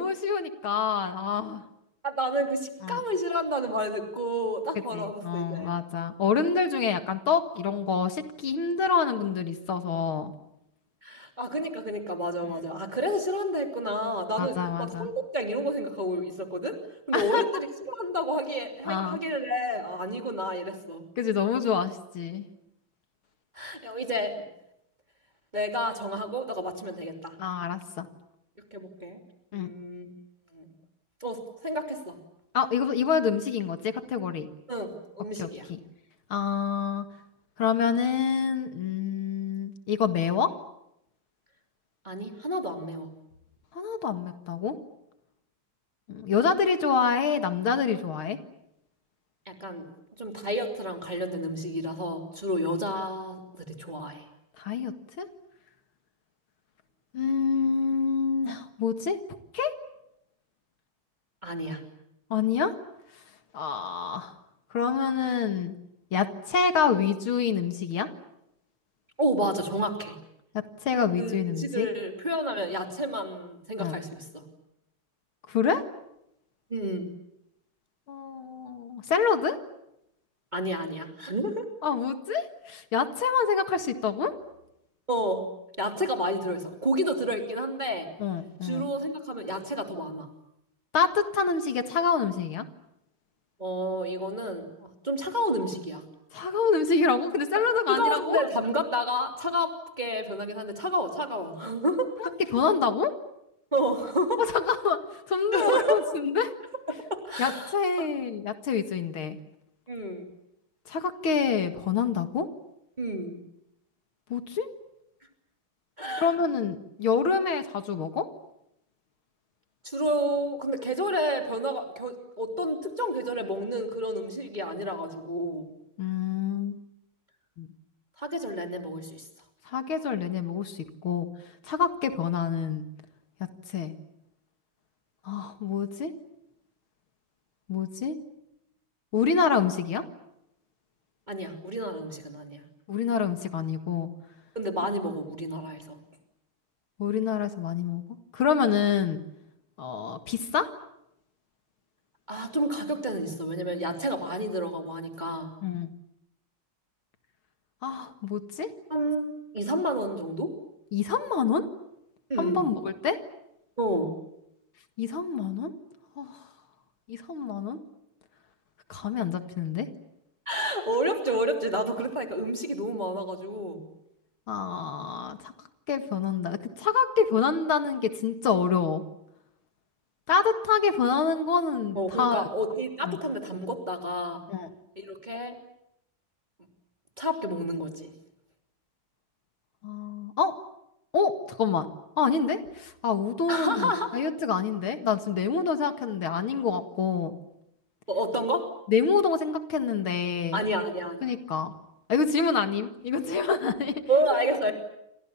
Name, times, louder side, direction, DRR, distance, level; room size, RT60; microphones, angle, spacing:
voice 1, 0.0-1.6 2.8-3.0 4.9-10.3 12.5-12.6 14.4-15.1 17.1-17.4 18.9-19.2 21.2-22.5 27.4-28.1 29.5-29.7 32.5-34.5 35.4-35.8 36.3-37.0 37.6-40.5 43.7-44.8 46.1-48.4 54.6-55.3 57.1-59.2 59.5-59.7 62.3-62.7 63.5-64.3 64.7-65.8 66.1-68.1 70.8-71.9 73.8-74.0 75.5-75.8 78.1-79.6 81.8-84.3 88.2-88.9 90.9-92.7 96.3-98.4 102.2-103.1 104.4-105.0 105.3-106.5 107.4-109.4 110.9-112.5 114.3-114.7 116.2-118.3 126.0-126.8 127.6-127.7 129.7-131.3 131.7-132.9 133.7-133.9 135.2-136.1 137.7-138.2 139.1-140.0 142.9-144.1 147.0-148.0 148.3-149.2 149.8-150.7 155.6-155.9 157.8-158.7 160.9-161.6 162.4-163.2 165.0-165.7 166.2-166.4 167.1-167.8 168.9-169.9 174.5-175.5 175.9-179.0 180.3-182.5 183.0-183.2 184.5-184.7 189.8-190.5 191.1-191.9 192.2-197.3 198.9-200.6 201.2-201.7 202.1-203.9, left 6 dB, 85° left, 8 dB, 2.7 m, -27 dB
voice 2, 2.0-5.7 11.0-16.8 17.1-21.1 23.5-24.3 25.5-27.4 28.7-29.2 29.5-30.1 30.5-30.7 31.2-32.2 34.7-35.7 42.0-43.1 49.5-49.8 50.2-54.2 61.4-61.8 69.2-70.2 71.2-74.4 76.7-77.1 80.5-81.7 85.1-85.5 85.8-88.1 88.6-90.3 93.6-96.0 97.9-102.4 103.7-104.4 105.5-106.1 106.9-107.7 108.0-108.1 109.9-110.3 113.0-113.4 116.0-116.3 119.8-125.7 128.2-129.3 141.3-142.6 144.5-146.0 152.3-155.5 158.9-160.5 162.3-162.6 163.8-164.1 170.5-173.8 181.9-184.4 185.0-185.6 187.2-188.1 193.5-194.1 198.1-198.7 200.5-201.2 204.1-204.7, equal, 20° right, 4 dB, 3.0 m, -30 dB
29.5 x 26.5 x 7.2 m, 0.81 s
omnidirectional pair, 2.2 m